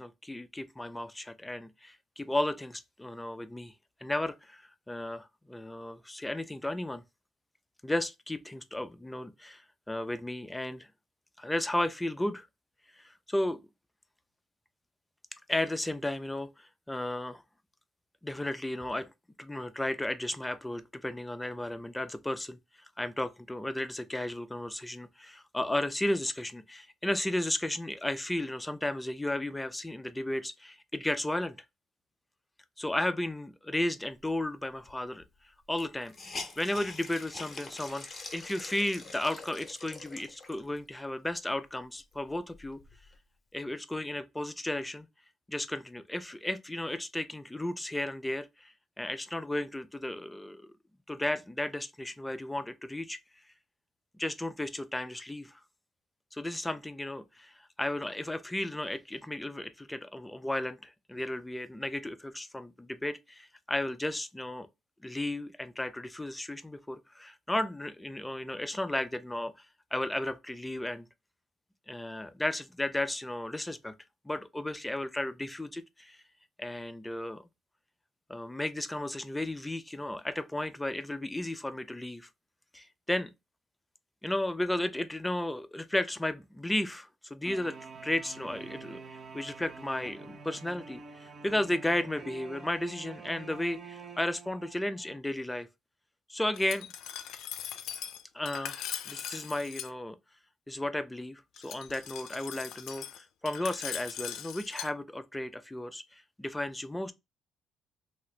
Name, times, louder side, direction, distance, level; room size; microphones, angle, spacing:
voice 1, 0.0-3.7 4.0-7.0 7.8-9.6 9.9-10.9 11.4-12.5 13.0-13.6 15.5-17.4 18.2-19.1 19.4-22.6 23.0-31.6 32.8-35.2 35.7-36.1 36.6-38.0 38.3-42.8 43.5-45.1 45.5-50.7 51.1-53.2 54.2-55.6 56.3-64.7 65.0-69.5 69.9-71.1 71.9-73.9 74.3-76.2 76.6-77.4 78.3-82.3 82.7-83.3 84.2-87.8 88.0-89.0 89.3-95.7 96.3-96.9 98.3-98.8 99.1-100.2 100.7-107.1, left 1 dB, 10° left, 0.3 m, -34 dB
Hiss, 34.9-35.0 35.2-35.3 35.7-40.8 41.3-41.4 41.8-43.2, left 3 dB, 30° left, 0.8 m, -45 dB
Wicked Marcato Dump, 87.4-95.2, right 5 dB, 40° right, 0.6 m, -47 dB
Glass, 96.5-99.9 101.6-104.9, left 10 dB, 80° left, 0.3 m, -40 dB
2.8 x 2.4 x 3.1 m
cardioid pair, 115°, 0 cm